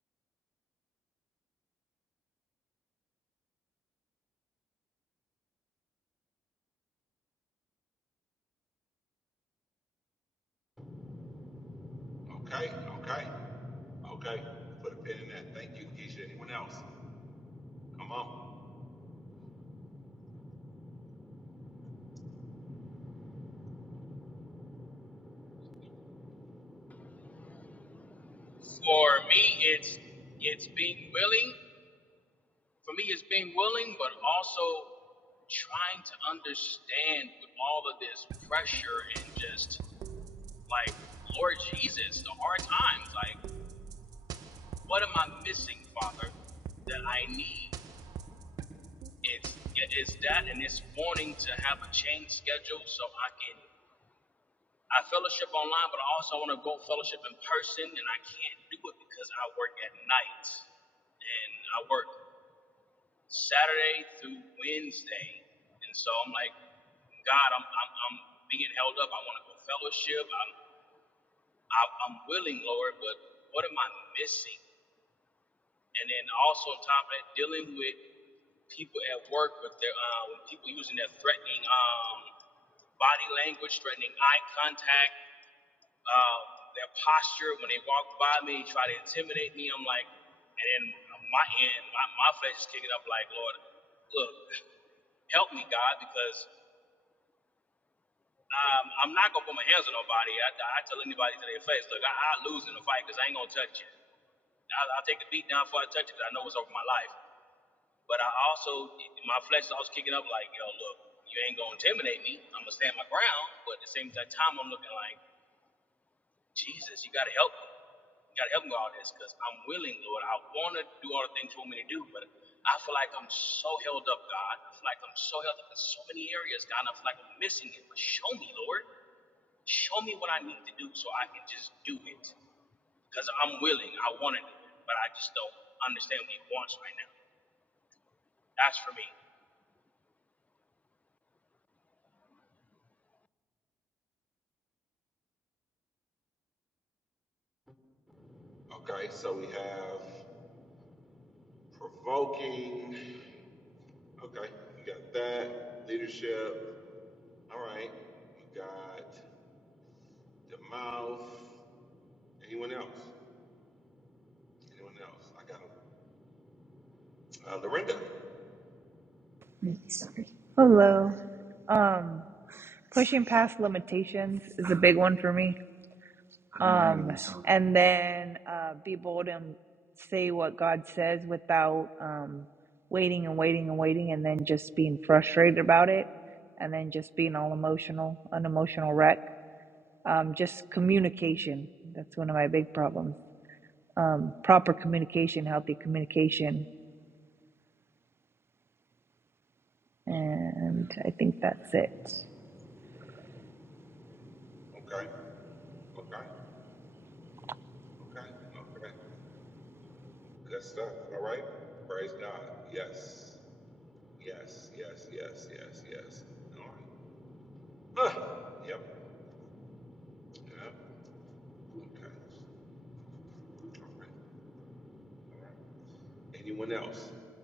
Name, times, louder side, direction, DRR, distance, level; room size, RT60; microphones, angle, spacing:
voice 1, 10.8-28.9 30.2-31.2 148.1-170.6 171.6-171.7 172.4-172.5 201.9-227.2, equal, ahead, 7 dB, 4.5 m, -44 dB
voice 2, 28.6-30.0 30.4-31.5 32.9-34.8 35.5-37.3 37.6-39.8 40.7-40.9 41.3-43.3 44.9-46.3 46.9-47.7 49.2-53.5 54.9-58.6 58.8-60.7 61.2-62.0 63.3-65.4 65.8-66.5 67.1-68.2 68.5-70.5 71.7-73.2 73.5-74.6 75.9-77.9 78.7-82.3 83.0-85.1 86.0-86.4 86.7-90.0 90.6-93.6 94.1-94.6 95.3-96.5 98.5-103.9 104.7-107.1 108.1-110.9 111.3-115.1 116.6-117.5 118.4-122.3 122.6-124.6 124.8-128.8 129.7-132.3 133.1-134.4 134.9-135.5 135.8-137.1 138.6-139.1, left 3 dB, 20° left, 16 dB, 0.9 m, -32 dB
sound 1, 38.3-51.9, right 7 dB, 70° right, 1.8 m, -43 dB
voice 3, 169.6-170.3 170.6-171.2 171.7-175.5 176.5-179.5 180.1-182.5 182.9-186.1 186.6-189.2 190.0-193.1 194.0-196.7 200.1-202.2, right 5 dB, 40° right, 21 dB, 0.6 m, -27 dB
28.0 x 27.5 x 7.2 m, 2.2 s
supercardioid pair, 60°, 7 cm